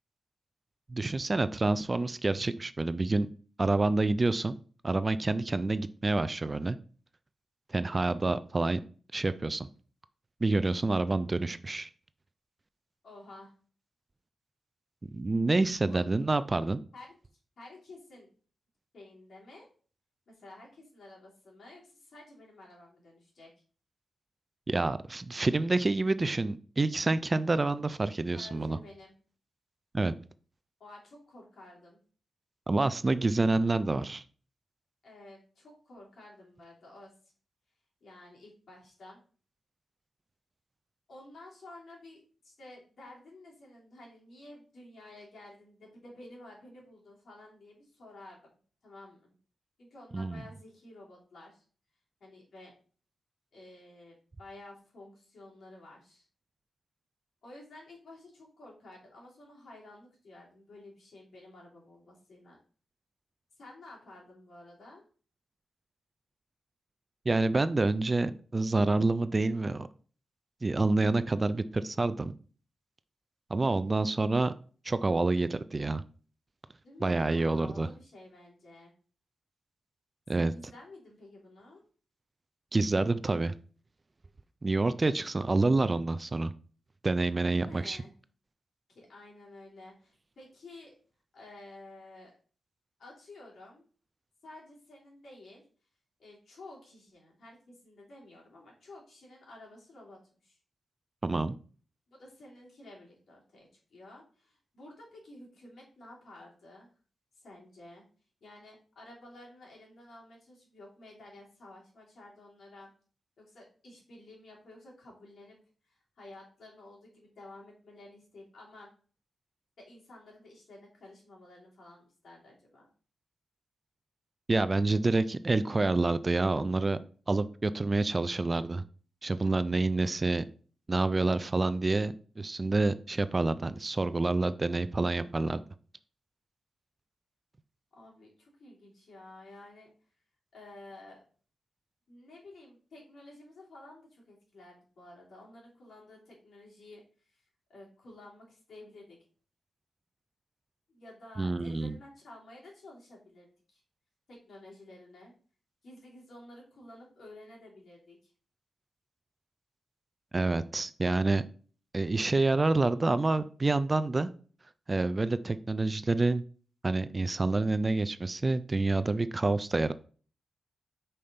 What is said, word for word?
Düşünsene Transformers gerçekmiş böyle. Bir gün arabanda gidiyorsun. Araban kendi kendine gitmeye başlıyor böyle. Tenhada falan şey yapıyorsun. Bir görüyorsun araban dönüşmüş. Oha. Ne hissederdin? Ne yapardın? Her, herkesin şeyinde mi? Mesela herkesin arabası mı? Yoksa sadece benim arabam mı dönüşecek? Ya f- filmdeki gibi düşün. İlk sen kendi arabanda fark ediyorsun Sadece bunu. benim. Evet. Oha, çok korkardım. Ama aslında gizlenenler de var. Evet, çok korkardım bu arada. O, s- yani ilk başta. Ondan sonra bir işte derdin ne senin? Hani niye dünyaya geldin de bir de beni var, beni buldun falan diye bir sorardım. Tamam mı? Çünkü onlar bayağı Hmm. zeki robotlar. Hani ve eee bayağı fonksiyonları var. O yüzden ilk başta çok korkardım ama sonra hayranlık duyardım böyle bir şeyin benim arabam olmasıyla. Sen ne yapardın bu arada? Yani ben de önce zararlı mı değil mi diye anlayana kadar bir tırsardım. Ama ondan sonra çok havalı gelirdi ya. Değil mi? Bayağı iyi Çok olurdu. havalı bir şey bence. Sen Evet. gizler miydin peki bunu? Gizlerdim tabii. Niye ortaya çıksın? Alırlar ondan sonra. Deney meney Değil yapmak için. mi? Ki aynen öyle. Peki eee, atıyorum sadece senin değil e, çoğu kişinin herkesin de demiyorum ama çoğu kişinin arabası robotmuş. Tamam. Bu da seninkiyle birlikte ortaya çıkıyor. Burada peki hükümet ne yapardı sence? Yani arabalarını elinden almaya çalışıp yok mu eder? Yani savaş mı açardı onlara? Yoksa işbirliği mi yapıyor? Yoksa kabullenip hayatlarına olduğu gibi devam etmelerini isteyip ama de insanların da işlerine karışmamalarını falan mı isterdi acaba? Ya bence direkt el koyarlardı ya. Onları alıp götürmeye çalışırlardı. İşte bunlar neyin nesi, ne yapıyorlar falan diye üstünde şey yaparlardı. Hani sorgularla deney falan yaparlardı. Abi çok ilginç ya. Yani eee, ne bileyim teknolojimizi falan da çok etkilerdi bu arada. Onların kullandığı teknolojiyi e, kullanmak isteyebilirdik. Ya da Hmm. ellerinden çalmaya da çalışabilirdik teknolojilerini. Gizli gizli onları kullanıp öğrenebilirdik. Evet. Yani e, işe yararlardı ama bir yandan da e, böyle teknolojilerin hani insanların eline geçmesi dünyada bir kaos da yaratır.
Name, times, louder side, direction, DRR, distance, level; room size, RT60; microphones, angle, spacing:
voice 1, 0.9-3.3 3.6-4.6 4.8-6.8 7.7-8.8 9.1-9.7 10.4-11.9 15.1-16.8 24.7-28.8 29.9-30.1 32.7-34.2 50.1-50.4 67.3-69.9 70.6-72.4 73.5-74.5 74.8-76.0 77.0-77.9 80.3-80.5 82.7-83.5 84.6-86.5 87.0-88.0 101.2-101.6 124.5-127.0 127.3-128.8 129.2-130.4 130.9-135.6 151.4-151.9 160.3-161.4 161.9-164.3 164.9-166.4 166.8-169.9, right 3 dB, 25° right, 13 dB, 0.3 m, -28 dB
voice 2, 13.0-13.5 15.9-16.1 16.9-17.1 17.6-18.3 18.9-19.7 20.3-23.5 28.3-29.1 30.8-32.0 35.0-37.1 38.0-39.2 41.1-48.4 48.8-49.3 49.8-51.6 52.2-52.7 53.5-56.2 57.4-62.6 63.6-65.0 76.8-78.9 80.3-81.8 87.5-88.1 88.9-90.9 91.3-92.3 93.0-93.8 94.4-95.6 96.2-100.6 102.1-106.9 107.4-108.0 108.4-112.9 113.4-115.6 115.8-118.9 119.8-122.9 137.9-139.9 140.5-141.2 142.1-149.2 150.9-153.8 154.3-155.3 155.8-158.3, left 2 dB, 65° left, -3 dB, 3.1 m, -52 dB
5.5 x 4.3 x 5.1 m, 0.41 s
wide cardioid pair, 135°, 0 cm